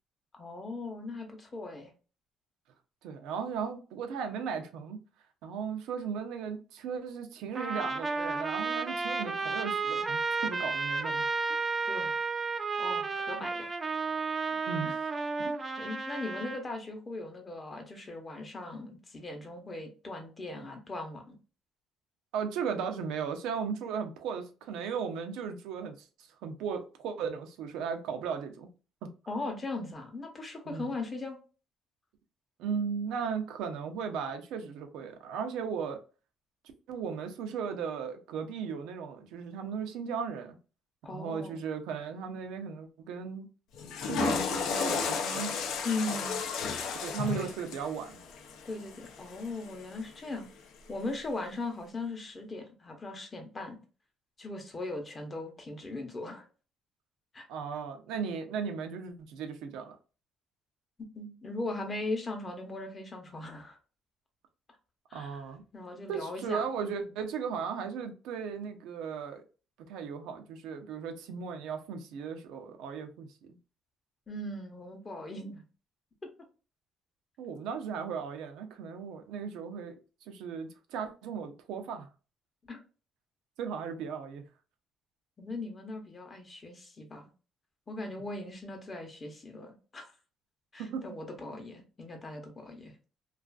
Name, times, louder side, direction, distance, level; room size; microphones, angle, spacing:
voice 1, 0.4-1.9 11.9-12.1 12.8-13.7 14.8-15.0 15.8-21.4 29.3-31.4 41.0-41.6 45.8-46.4 47.3-47.5 48.7-50.5 50.9-53.8 54.4-56.4 57.3-57.4 61.1-63.8 65.1-65.4 65.7-66.6 67.0-67.1 74.3-75.6 82.7-82.8 85.4-87.3 87.9-90.1 90.7-92.9, left 2 dB, 25° left, 0.7 m, -39 dB
voice 2, 3.0-5.0 5.4-11.2 14.5-14.9 15.4-15.6 22.3-26.1 26.4-28.7 30.7-30.9 32.6-36.0 36.9-40.6 41.1-43.5 44.1-45.6 47.0-48.2 57.5-60.0 65.1-65.6 66.1-69.4 69.9-73.3 77.4-80.0 80.3-82.1 83.6-84.4 90.8-91.0, right 6 dB, 85° right, 0.5 m, -36 dB
Trumpet, 7.5-16.6, right 4 dB, 25° right, 0.3 m, -32 dB
Water / Toilet flush, 43.7-50.0, left 5 dB, 75° left, 0.4 m, -34 dB
2.4 x 2.4 x 2.3 m
cardioid pair, 110°, 0 cm